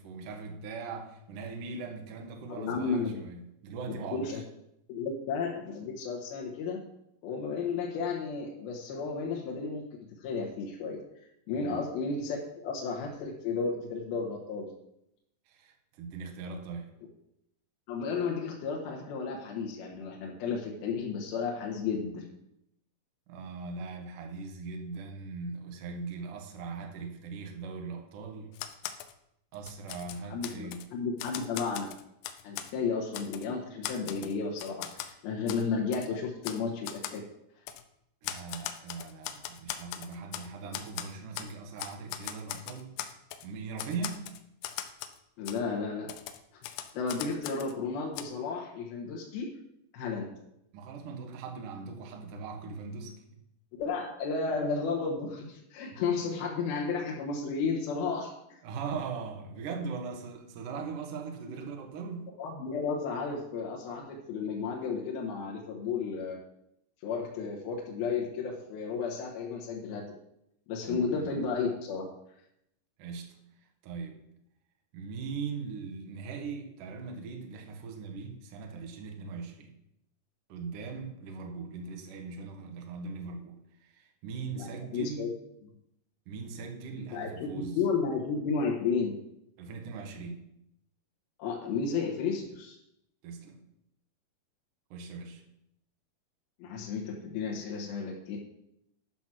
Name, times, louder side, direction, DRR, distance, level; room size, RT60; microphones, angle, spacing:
voice 1, 0.0-4.4 11.6-11.9 15.5-16.9 23.3-28.5 29.5-30.9 38.2-43.0 43.4-44.3 50.7-53.4 55.9-56.0 58.6-62.3 70.9-71.4 73.0-73.4 73.8-74.2 74.9-79.7 80.5-85.3 86.3-87.8 89.6-90.5 93.2-93.6 94.9-95.4, right 4 dB, 85° right, 3 dB, 1.8 m, -40 dB
voice 2, 2.5-3.1 4.1-4.4 4.9-6.8 7.2-9.8 10.2-11.0 11.5-14.7 17.9-22.2 30.3-31.9 32.4-37.2 45.4-46.1 46.9-49.5 49.9-50.3 53.8-58.6 62.4-66.4 67.0-70.1 70.7-72.1 84.6-85.3 85.6-85.7 87.1-89.2 91.4-92.8 96.6-98.4, left 5 dB, 70° left, -2 dB, 2.6 m, -33 dB
Typewriter, 28.5-29.1 29.5-30.9 31.2-32.7 33.1-33.5 33.8-35.1 35.5-35.6 35.9-36.1 36.4-36.6 36.9-37.2 37.7-37.8 38.2-40.5 40.7-41.5 41.8-43.5 43.8-45.2 45.5-45.6 46.1-47.7 48.2-48.3, left 12 dB, 90° left, 3.2 m, -39 dB
10.5 x 6.1 x 6.0 m, 0.79 s
omnidirectional pair, 5.6 m